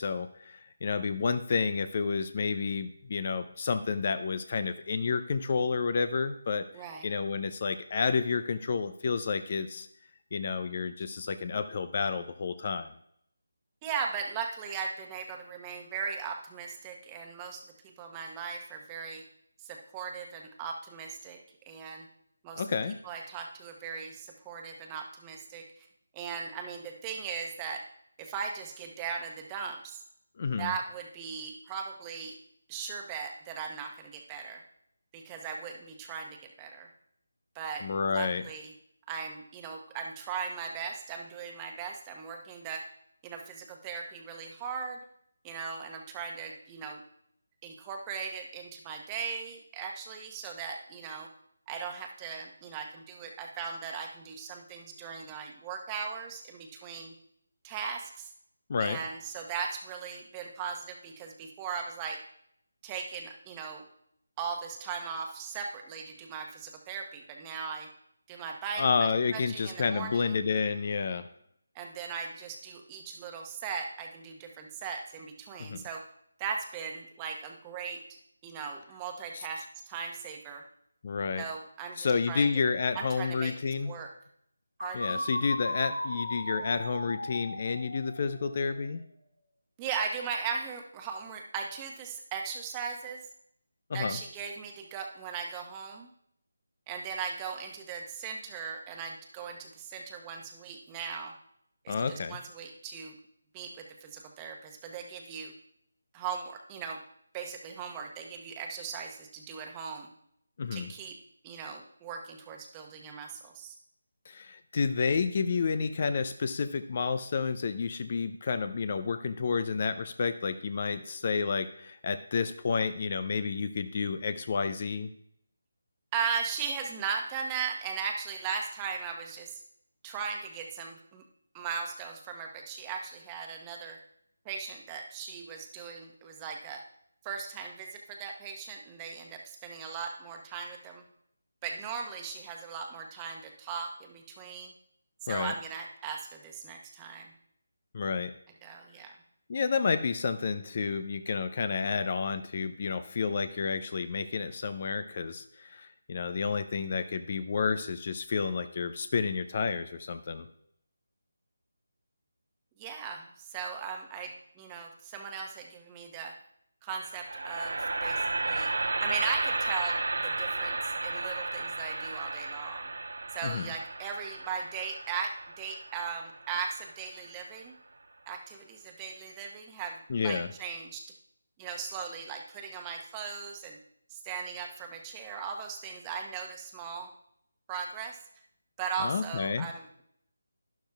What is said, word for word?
So, you know, it'd be one thing if it was maybe, you know, something that was kind of in your control or whatever, but, you Right. know, when it's, like, out of your control, it feels like it's, you know, you're just it's like an uphill battle the whole time. Yeah, but luckily I've been able to remain very optimistic, and most of the people in my life are very supportive and optimistic. And most of the Okay. people I talk to are very supportive and optimistic. And I mean, the thing is that if I just get down in the dumps, Mhm. that would be probably sure bet that I'm not going to get better because I wouldn't be trying to get better. But Right. luckily, I'm, you know, I'm trying my best. I'm doing my best. I'm working the, you know, physical therapy really hard, you know, and I'm trying to, you know, incorporate it into my day actually so that, you know, I don't have to, you know, I can do it. I found that I can do some things during my work hours in between tasks. Right. And so that's really been positive because before I was like taking, you know, all this time off separately to do my physical therapy. But now I do my bike, my Uh, you can stretching just in the kinda blend morning, it in, yeah. and then I just do each little set. I can do different sets in between. Mhm. So that's been like a great, you know, multitask time saver. Right. So I'm So just you do trying to your I'm trying at-home to make this routine? work. Pardon Yeah, me? so you do the at you do your at-home routine and you do the physical therapy? Yeah, I do my at home home ro- I do this exercises that Uh-huh. she gave me to go when I go home. And then I go into the center, and I go into the center once a week now. It's Oh, just okay. once a week to meet with the physical therapist, but they give you homework, you know, basically homework. They give you exercises to do at home to Mhm. keep, you know, working towards building your muscles. Do they give you any kinda specific milestones that you should be kind of, you know, working towards in that respect? Like, you might say, like, "At this point, you know, maybe you could do X Y Z?" Uh, she has not done that. And actually, last time I was just trying to get some m- milestones from her, but she actually had another patient that she was doing. It was like a first time visit for that patient, and they end up spending a lot more time with them. But normally, she has a lot more time to talk in between. So Right. I'm going to ask her this next time Right. I go. Yeah. Yeah, that might be something to you know kind of add on to you know feel like you're actually making it somewhere because you know the only thing that could be worse is just feeling like you're spinning your tires or something. Yeah. So um I, you know, someone else had given me the concept of basically, I mean, I could tell the difference in little things that I do all day long. So Hmm. like every my day act date um acts of daily living, activities of daily living have like Yeah. changed, you know, slowly, like putting on my clothes and standing up from a chair, all those things I notice small progress, but also Okay. I'm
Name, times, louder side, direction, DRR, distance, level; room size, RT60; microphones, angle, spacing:
voice 1, 0.0-9.9 10.3-12.9 22.6-23.0 30.4-30.7 37.8-38.4 58.7-59.0 68.8-71.3 75.6-75.8 79.3-79.5 81.0-81.4 82.0-83.9 84.9-89.0 93.9-94.2 101.9-102.4 110.6-110.9 114.3-125.1 145.3-145.5 147.9-148.3 149.5-160.5 173.4-173.7 180.1-180.5 189.0-189.7, left 5 dB, 40° left, 11 dB, 0.5 m, -30 dB
voice 2, 6.7-7.0 13.8-19.2 19.6-21.4 21.7-22.1 22.4-22.6 23.0-25.6 26.1-27.8 28.2-30.0 30.6-32.4 32.7-34.6 35.1-36.9 37.5-38.7 39.1-42.9 43.2-45.0 45.4-47.0 47.6-51.3 51.7-57.1 57.6-58.3 58.8-62.2 62.8-63.9 64.4-67.9 68.3-70.3 71.7-76.0 76.4-78.2 78.4-80.6 81.4-82.5 82.9-83.5 83.9-84.1 84.8-85.2 89.8-93.2 93.9-96.1 96.9-101.3 101.8-103.1 103.5-105.5 106.1-107.0 107.3-110.1 110.7-111.2 111.4-113.8 126.1-129.6 130.0-131.2 131.5-134.0 134.4-136.8 137.2-141.0 141.6-144.7 145.2-147.3 148.6-149.1 162.8-166.3 166.8-172.9 173.3-177.7 178.3-181.0 181.6-183.8 184.1-187.1 187.7-188.2 188.8-190.0, right 6 dB, 15° right, 3 dB, 1.0 m, -38 dB
sound 1, 84.8-88.7, left 1 dB, 80° left, 2.0 m, -36 dB
sound 2, 167.0-177.2, right 2 dB, 60° right, 0.5 m, -33 dB
12.0 x 11.5 x 2.3 m, 0.71 s
figure-of-eight pair, 155°, 0 cm